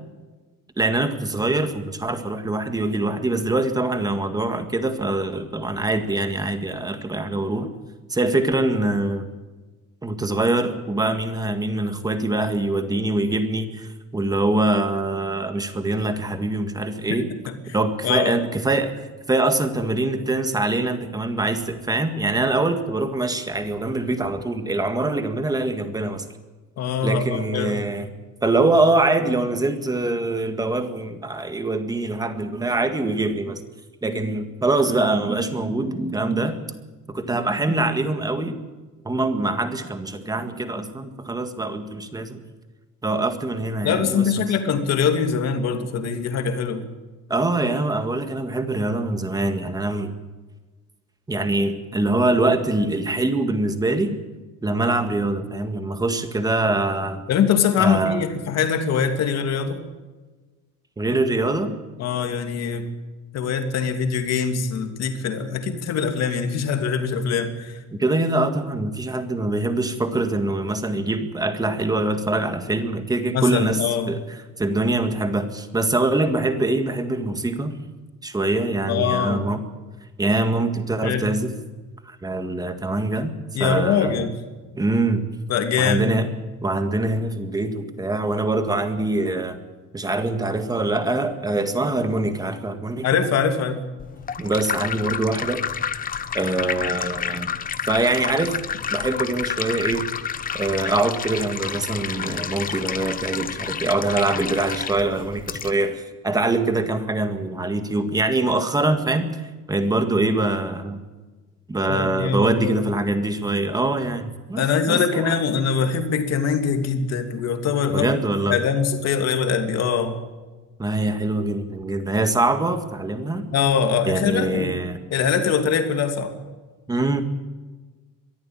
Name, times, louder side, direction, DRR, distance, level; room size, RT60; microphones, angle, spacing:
voice 1, 0.8-7.7 8.1-9.3 10.0-17.3 17.7-26.2 27.0-28.1 28.4-33.6 34.0-36.6 37.1-38.6 39.1-42.4 43.0-44.2 47.3-50.1 51.3-54.2 54.6-57.2 57.8-58.2 61.0-61.7 68.0-73.8 74.1-77.8 78.2-79.6 80.2-81.5 82.1-83.3 83.6-84.1 84.7-85.2 85.8-86.3 86.6-89.6 89.9-93.1 94.4-95.6 96.3-97.5 97.9-98.6 98.9-100.1 100.5-109.3 109.7-111.0 111.7-115.4 117.9-118.6 120.8-123.5 124.1-125.0 126.9-127.2, right 2 dB, 10° right, 8 dB, 1.8 m, -24 dB
voice 2, 26.8-27.8 43.8-46.8 57.3-59.8 62.0-62.9 63.3-67.8 73.3-74.2 78.9-79.5 81.0-81.3 83.5-84.3 85.5-86.1 93.0-93.9 111.9-112.8 114.6-118.1 118.5-120.2 123.5-124.7 125.1-126.4, left 6 dB, 55° left, 6 dB, 2.7 m, -23 dB
sound 1, 94.0-105.7, left 7 dB, 25° left, 0.8 m, -29 dB
22.5 x 14.0 x 8.9 m, 1.3 s
cardioid pair, 160°, 32 cm